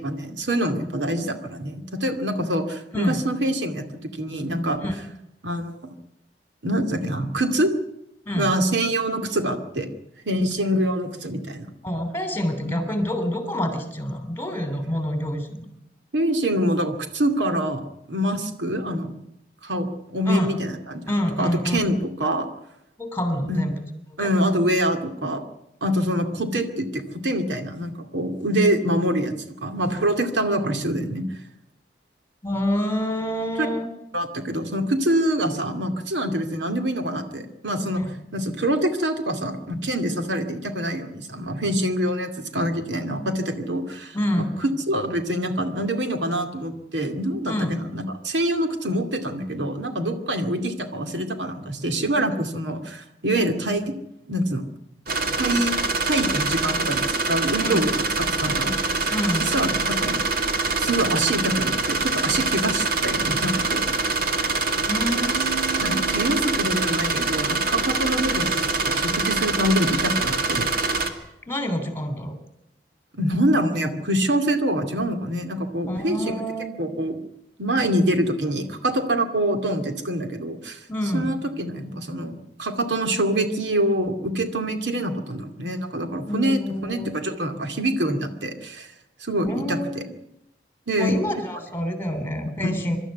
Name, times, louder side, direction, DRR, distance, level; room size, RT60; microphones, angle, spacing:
voice 1, 0.0-4.8 5.4-5.9 6.6-7.7 8.3-9.9 10.3-11.7 12.7-12.8 16.1-17.8 18.1-19.2 19.6-21.0 21.4-22.5 23.5-23.6 24.2-25.4 25.8-29.3 29.6-31.4 34.1-38.0 38.3-54.0 54.3-54.6 55.3-55.8 56.0-57.9 58.3-59.1 59.4-60.2 60.8-63.9 65.8-71.0 73.1-76.4 76.8-77.2 77.6-80.8 81.1-88.9 89.2-90.0 90.9-91.4 92.6-92.9, right 1 dB, 85° right, 6 dB, 2.5 m, -25 dB
voice 2, 11.8-15.7 20.3-20.5 21.1-21.8 23.0-23.8 24.1-24.3 32.4-33.9 38.0-38.2 44.1-44.5 47.5-47.8 57.6-57.8 59.1-59.5 64.9-66.1 71.5-72.3 75.8-76.7 80.9-81.3 86.3-87.1 89.4-90.1 91.0-93.0, equal, 15° left, 7 dB, 3.2 m, -27 dB
sound 1, 55.1-71.1, right 3 dB, 55° right, 2.1 m, -24 dB
25.0 x 12.5 x 9.3 m, 0.83 s
head